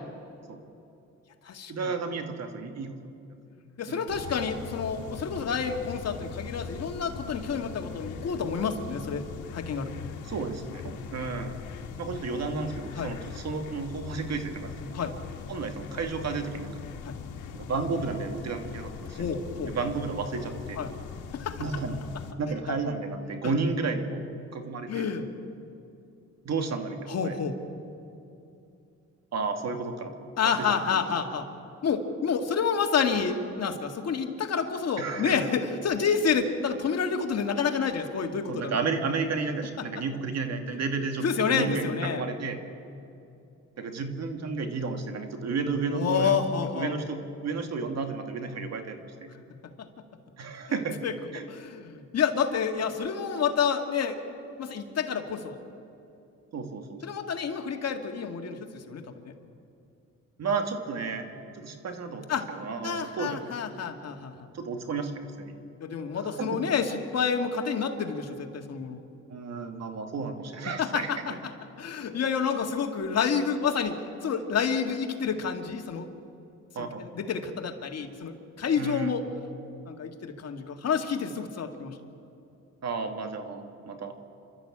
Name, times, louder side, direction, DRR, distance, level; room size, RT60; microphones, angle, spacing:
voice 1, 1.7-2.9 3.9-4.0 10.3-11.6 12.0-14.9 15.5-16.8 17.5-19.3 19.5-20.8 21.6-22.0 22.4-24.2 24.5-25.1 26.4-27.3 29.3-30.5 30.9-31.0 35.0-35.4 38.5-42.6 43.8-46.4 46.7-49.3 50.4-51.0 51.3-51.4 56.5-57.0 60.4-61.3 61.5-63.4 64.5-65.5 66.1-66.6 69.3-71.3 76.7-77.0 78.8-79.1 82.8-84.1, right 4 dB, 60° right, 5 dB, 2.5 m, -32 dB
voice 2, 3.8-9.2 9.5-9.9 13.0-13.1 14.9-15.1 17.0-17.1 19.1-19.7 20.8-20.9 21.3-21.6 22.7-22.8 23.4-23.5 24.9-25.2 27.1-27.6 30.4-31.5 31.8-38.8 41.2-42.2 45.9-46.9 49.8-49.9 51.0-51.1 51.5-54.2 54.6-55.6 57.0-59.3 62.3-62.5 62.8-64.3 65.8-69.0 70.8-71.5 71.8-76.1 76.8-79.3 79.9-82.0, left 6 dB, 55° left, 4 dB, 2.1 m, -29 dB
sound 1, 4.1-22.3, left 6 dB, 80° left, 1.9 m, -41 dB
29.0 x 13.0 x 8.8 m, 2.7 s
cardioid pair, 90°, 30 cm